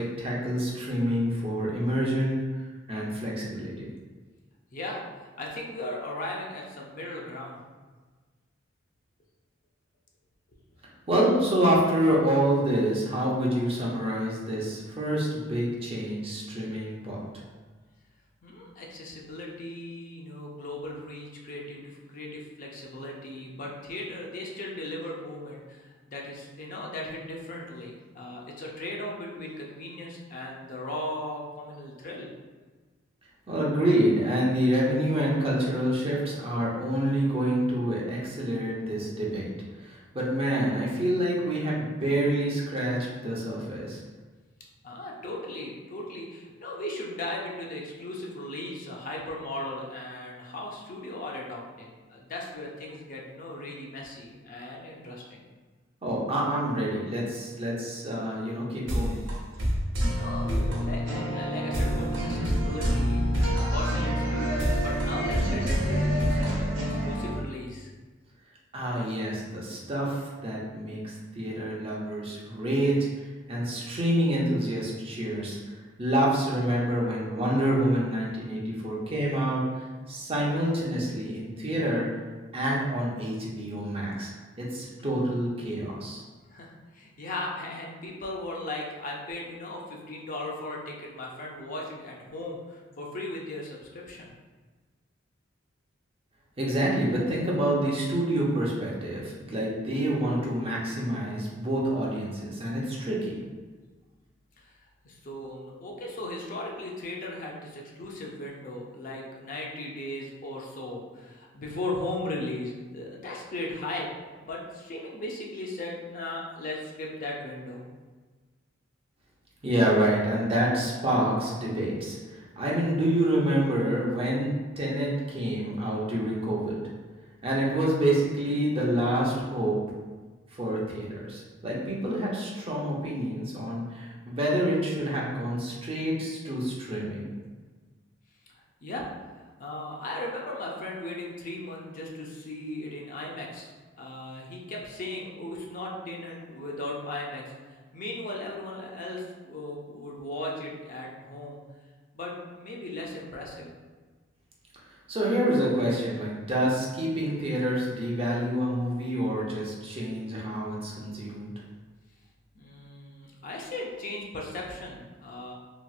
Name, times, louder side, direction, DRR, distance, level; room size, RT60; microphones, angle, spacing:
voice 1, 0.0-2.4 2.9-3.9 11.1-17.2 33.5-39.5 39.8-43.0 43.2-44.0 56.0-59.2 68.7-73.0 73.5-75.6 76.0-79.6 80.1-82.1 82.5-84.3 84.6-86.2 96.6-103.4 119.6-126.7 127.4-129.8 130.5-137.3 155.1-161.5, right 1 dB, 30° right, -3 dB, 0.6 m, -27 dB
voice 2, 4.7-7.6 18.4-32.3 44.8-55.4 60.2-67.9 85.0-85.1 86.5-94.3 104.6-104.8 105.0-114.1 114.4-117.9 138.5-139.0 139.4-143.7 144.0-151.6 152.1-153.7 162.5-165.5, left 1 dB, 45° left, -2 dB, 0.5 m, -37 dB
sound 1, 58.9-67.3, equal, 90° right, 0.7 m, -27 dB
3.0 x 2.9 x 2.3 m, 1.3 s
head